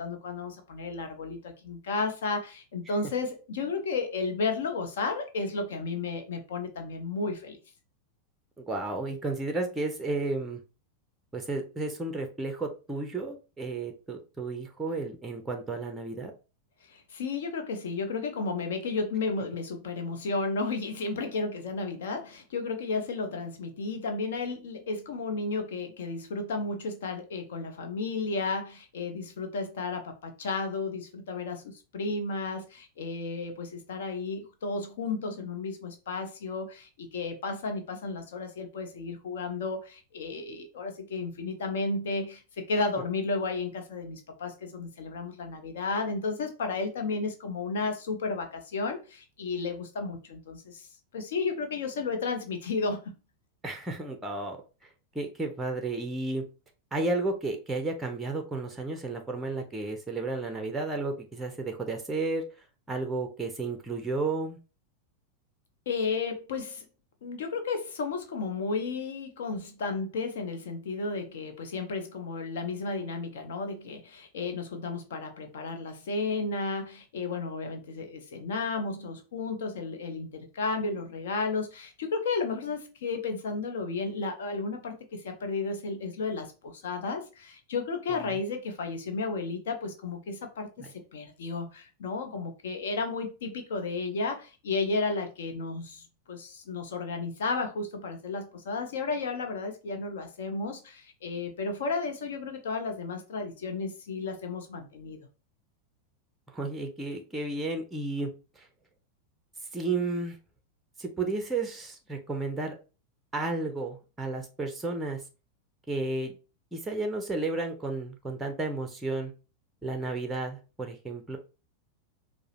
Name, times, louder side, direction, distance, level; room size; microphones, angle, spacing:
voice 1, 0.0-7.6 16.8-50.9 51.1-53.1 65.9-66.9 67.2-105.2, left 3 dB, 60° left, 0.7 m, -33 dB
voice 2, 8.6-10.6 11.3-16.3 53.6-56.4 56.9-62.4 62.9-64.6 88.1-88.4 90.8-90.9 106.5-108.3 108.6-108.7 109.7-110.4 111.0-112.8 113.3-115.2 115.9-116.4 116.7-119.3 119.8-121.4, right 3 dB, 10° right, 0.6 m, -32 dB
4.7 x 2.0 x 2.9 m
figure-of-eight pair, 90°, 0 cm